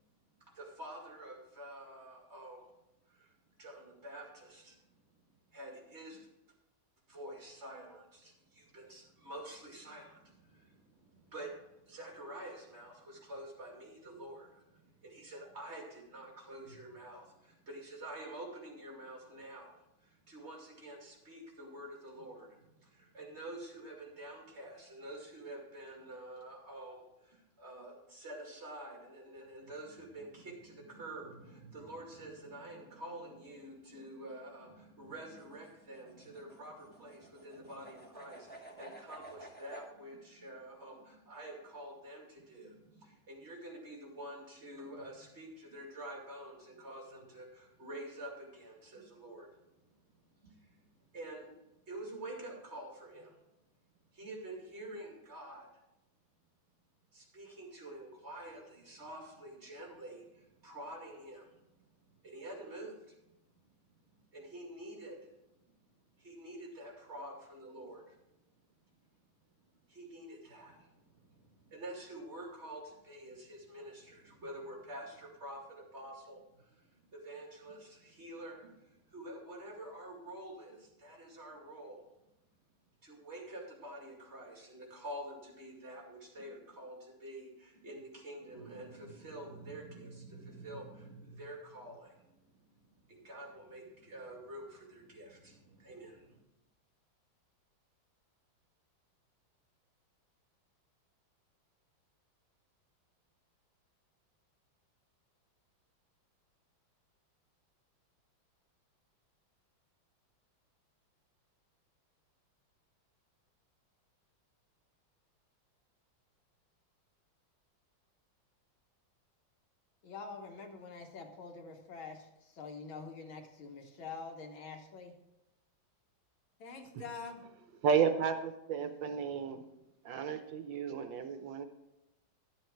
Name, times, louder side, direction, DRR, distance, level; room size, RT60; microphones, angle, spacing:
voice 1, 0.4-2.7 3.1-4.8 5.5-6.2 7.1-49.5 50.4-51.6 51.9-53.5 54.1-55.7 57.1-61.6 62.2-63.1 64.1-65.3 66.2-68.2 69.9-82.0 83.0-96.4, right 1 dB, 35° right, -1 dB, 2.6 m, -48 dB
sound 1, 35.1-39.9, right 1 dB, 5° left, 1.1 m, -52 dB
voice 2, 120.0-125.1 126.6-127.5, left 4 dB, 85° left, 4 dB, 2.0 m, -46 dB
voice 3, 127.8-129.6 130.0-131.6, right 7 dB, 75° right, 8 dB, 1.4 m, -32 dB
11.5 x 7.5 x 4.5 m, 0.91 s
omnidirectional pair, 2.2 m